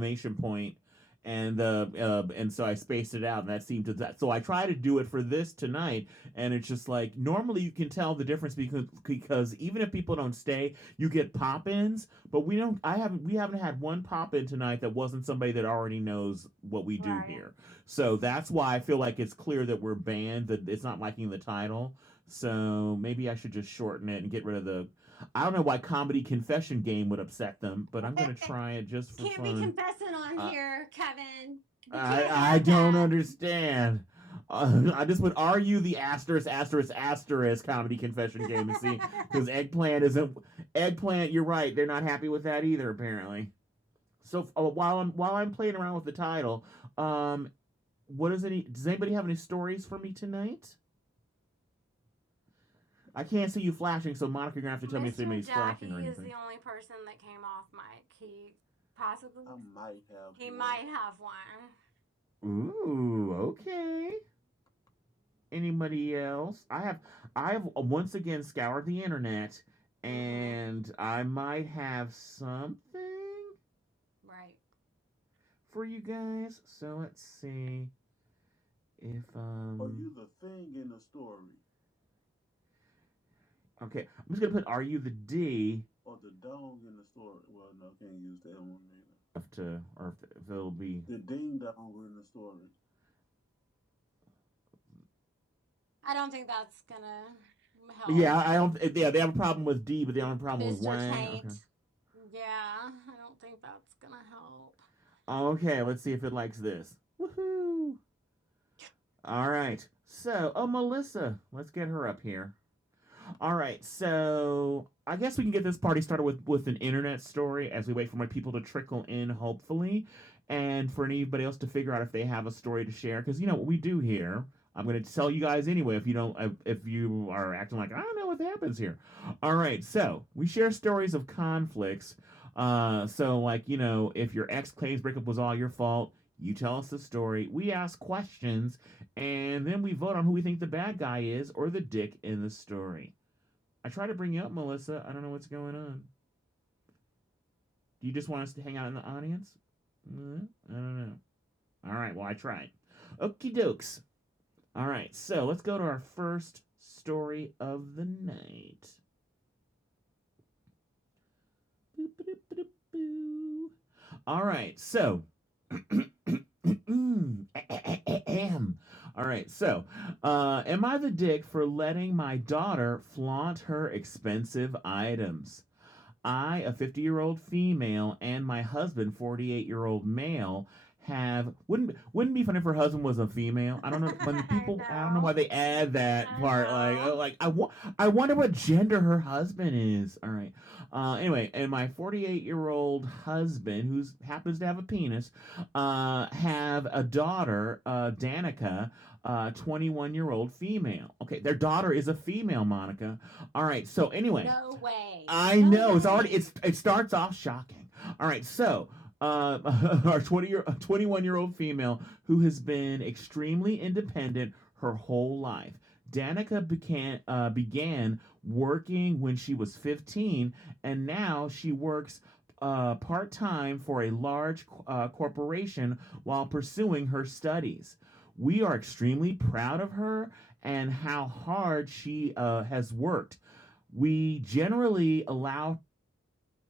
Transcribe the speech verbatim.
exclamation point, and the uh, and so I spaced it out, and that seemed to that. So I try to do it for this tonight, and it's just like normally you can tell the difference because because even if people don't stay, you get pop-ins, but we don't. I haven't we haven't had one pop-in tonight that wasn't somebody that already knows what we do Right. here. So that's why I feel like it's clear that we're banned. That it's not liking the title. So maybe I should just shorten it and get rid of the. I don't know why comedy confession game would upset them, but I'm gonna try it just for Can't be fun. confessing on Uh, here, Kevin. We can't I I have don't that. understand. Uh, I just would argue the asterisk asterisk asterisk comedy confession game and see because eggplant isn't eggplant. You're right. They're not happy with that either apparently. So uh, while I'm while I'm playing around with the title, um, what does any does anybody have any stories for me tonight? I can't see you flashing, so Monica, you're gonna have to tell me if Mister anybody's flashing Jackie or is anything. the only person that came off mic. He possibly I might have he one. might have one. Ooh, okay. Anybody else? I have I have uh, once again scoured the internet, and I might have something Right. for you guys. So let's see if Are um you the thing in the story okay. I'm just gonna put "Are you the D?" or the dog in the story? Well, no, can't use that one either. If to or if, if it'll be The ding dong in the story. I don't think that's gonna help. yeah. I don't. Yeah, they have a problem with D, but they don't have a problem with Mister Wang. Taint. Okay. Yeah, I don't think that's gonna help. Okay, let's see if it likes this. Woohoo! All right. So, oh, Melissa, let's get her up here. All right, so I guess we can get this party started with, with an internet story as we wait for my people to trickle in, hopefully, and for anybody else to figure out if they have a story to share. Because you know what we do here. I'm going to tell you guys anyway if you don't if, if you are acting like I don't know what happens here. All right, so we share stories of conflicts. Uh, so like you know, if your ex claims breakup was all your fault, you tell us the story. We ask questions, and then we vote on who we think the bad guy is or the dick in the story. I try to bring you up, Melissa. I don't know what's going on. Do you just want us to hang out in the audience? Mm, I don't know. All right, well, I tried. Okie dokes. All right, so let's go to our first story of the night. Boop-a-doop-a-doop-boo. All right, so. All right, so, uh, am I the dick for letting my daughter flaunt her expensive items? I, a fifty-year-old female, and my husband, forty-eight-year-old male, have wouldn't wouldn't be funny if her husband was a female. I don't know when people. I, I don't know why they add that I part. Like, know. like I wa- I wonder what gender her husband is. All right. Uh, anyway, and my forty-eight-year-old husband, who happens to have a penis, uh, have a daughter, uh, Danica, uh, twenty-one-year-old female. Okay, their daughter is a female, Monica. All right. So anyway, No way. I No know it's already way. it's it starts off shocking. All right, so uh, our twenty year twenty-one year old female who has been extremely independent her whole life. Danica began uh, began working when she was fifteen, and now she works uh, part time for a large uh, corporation while pursuing her studies. We are extremely proud of her and how hard she uh, has worked. We generally allow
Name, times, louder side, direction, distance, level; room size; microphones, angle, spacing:
voice 1, 0.0-29.7 30.4-30.5 31.9-39.0 39.3-43.5 44.2-47.5 48.1-50.7 53.1-56.3 62.4-64.2 65.5-69.6 70.0-73.5 75.7-77.9 79.0-79.9 83.8-84.0 84.3-85.8 89.6-90.1 90.5-91.0 98.1-101.5 105.3-106.9 107.2-108.0 109.3-109.8 110.1-112.5 113.1-124.4 124.8-136.1 136.4-143.1 143.8-146.1 148.0-149.4 150.1-151.2 151.8-154.0 154.7-156.5 156.8-159.0 162.0-162.6 162.9-163.7 164.0-165.2 165.7-167.4 167.7-204.5 205.3-222.4 222.6-235.8, right 1 dB, 15° right, 0.4 m, -31 dB
voice 2, 17.0-17.4 28.2-28.5 29.2-31.6 31.9-33.1 38.4-39.4 54.8-58.5 59.0-59.5 60.4-61.8 70.1-70.6 74.2-74.6 96.0-98.3 100.2-101.4 102.1-104.7 108.8-108.9 183.9-185.3 186.0-187.2 204.3-206.4, right 5 dB, 55° right, 0.6 m, -37 dB
voice 3, 59.5-60.8 79.8-81.6 86.1-89.0 91.1-92.7, equal, 20° left, 0.9 m, -46 dB
3.9 x 2.7 x 3.0 m
head